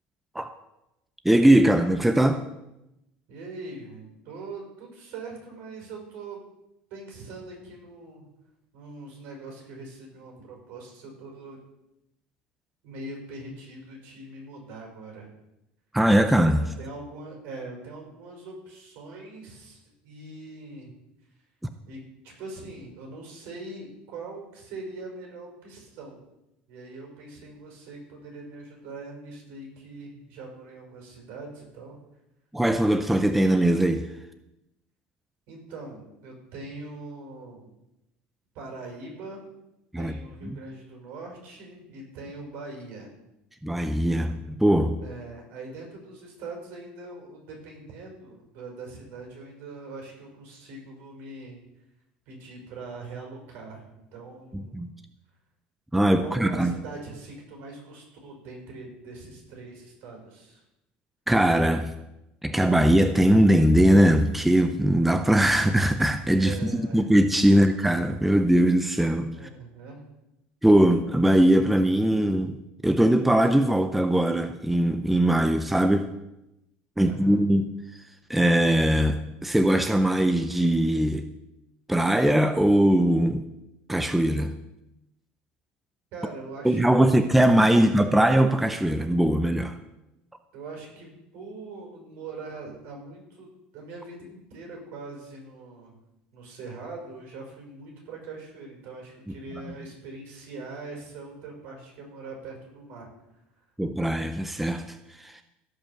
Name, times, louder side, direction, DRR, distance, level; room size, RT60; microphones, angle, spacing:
voice 1, 1.2-2.4 15.9-16.6 21.6-21.7 32.5-34.1 39.9-40.1 40.5-40.6 43.6-45.0 54.5-54.9 55.9-56.7 61.3-61.9 62.4-69.4 70.6-72.6 72.8-76.1 77.0-77.7 78.3-81.3 81.9-83.4 83.9-84.5 86.6-89.7 103.8-105.4, right 1 dB, 5° right, 8 dB, 0.6 m, -21 dB
voice 2, 3.3-6.4 6.9-8.3 8.7-11.6 12.8-15.3 16.6-20.9 21.9-22.0 22.2-26.2 26.7-32.0 35.5-37.7 38.5-39.4 40.0-43.1 45.0-51.6 52.3-54.8 56.2-60.6 66.4-67.1 69.3-70.0 77.0-77.4 86.1-88.0 90.5-93.5 93.7-96.0 96.3-103.4, right 3 dB, 65° right, 1 dB, 5.7 m, -42 dB
16.0 x 5.5 x 7.1 m, 0.90 s
cardioid pair, 140°, 4 cm